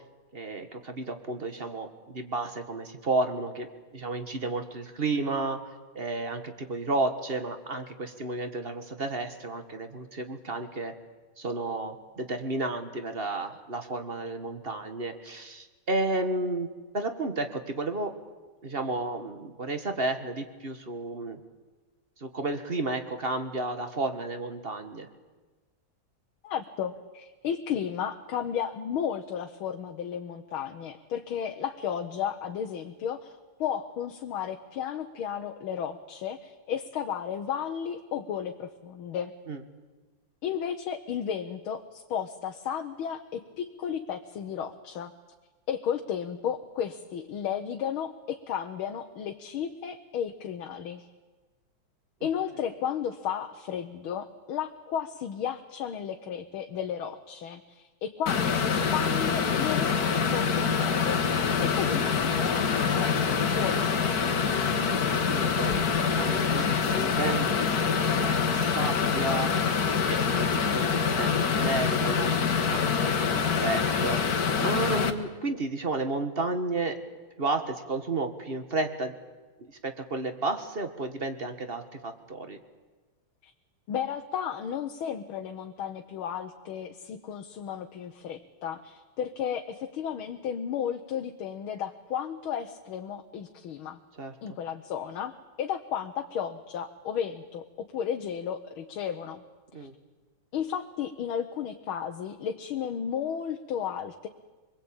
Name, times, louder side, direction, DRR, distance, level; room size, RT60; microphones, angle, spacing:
voice 1, 0.3-10.9 11.4-18.1 18.6-21.4 22.2-25.1 39.5-39.6 52.2-52.3 64.3-72.9 73.3-77.0 77.4-79.1 79.7-82.6 94.1-94.3 99.7-99.9, right 2 dB, 30° right, 8 dB, 1.7 m, -32 dB
voice 2, 26.4-39.3 40.4-45.1 45.7-51.0 52.2-64.0 83.4-83.5 83.9-94.0 94.4-95.3 95.6-99.4 99.7-99.9 100.5-104.3, left 8 dB, 85° left, 5 dB, 1.9 m, -33 dB
sound 1, 58.3-75.1, left 6 dB, 50° left, 1.8 m, -25 dB
25.0 x 21.5 x 8.9 m, 1.3 s
omnidirectional pair, 2.3 m